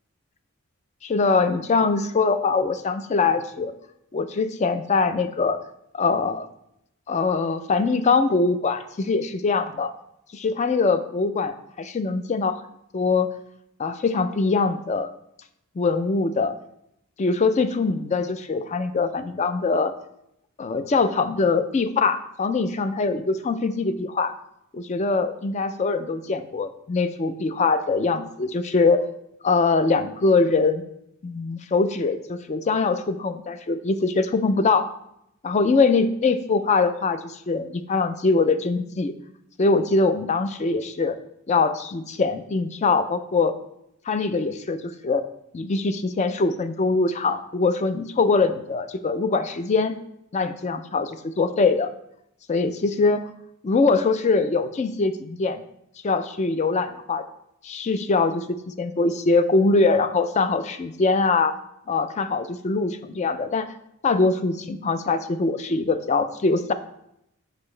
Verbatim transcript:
是的，你这样说的话，我想起来是我之前在那个呃呃梵蒂冈博物馆，其实也是这样的，就是它那个博物馆还是能见到很多啊、呃非常不一样的文物的，比如说最著名的就是它那个梵蒂冈的呃教堂的壁画，房顶上它有一个创世纪的壁画，我觉得应该所有人都见过那幅壁画的样子，就是呃两个人，嗯，手指就是将要触碰，但是彼此却触碰不到。然后因为那那幅画的话就是米开朗基罗的真迹，所以我记得我们当时也是要提前订票，包括他那个也是，就是你必须提前十五分钟入场，如果说你错过了你的这个入馆时间，那你这张票就是作废的。所以其实如果说是有这些景点需要去游览的话，是需要就是提前做一些攻略，然后算好时间啊，呃，看好就是路程这样的。但大多数情况下，其实我是一个比较自由散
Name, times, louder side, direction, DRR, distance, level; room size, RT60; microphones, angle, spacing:
voice 1, 1.0-3.7 4.1-5.6 5.9-6.5 7.1-9.9 10.3-12.6 12.9-13.3 13.8-15.1 15.8-16.5 17.2-19.9 20.6-24.3 24.7-29.0 29.4-30.8 31.2-34.9 35.4-39.1 39.6-41.2 41.5-43.5 44.1-45.2 45.5-49.9 50.3-51.9 52.5-53.3 53.6-55.6 56.0-57.2 57.6-61.5 61.9-63.7 64.0-66.7, left 4 dB, 30° left, 11 dB, 0.3 m, -23 dB
6.6 x 5.1 x 3.2 m, 0.79 s
head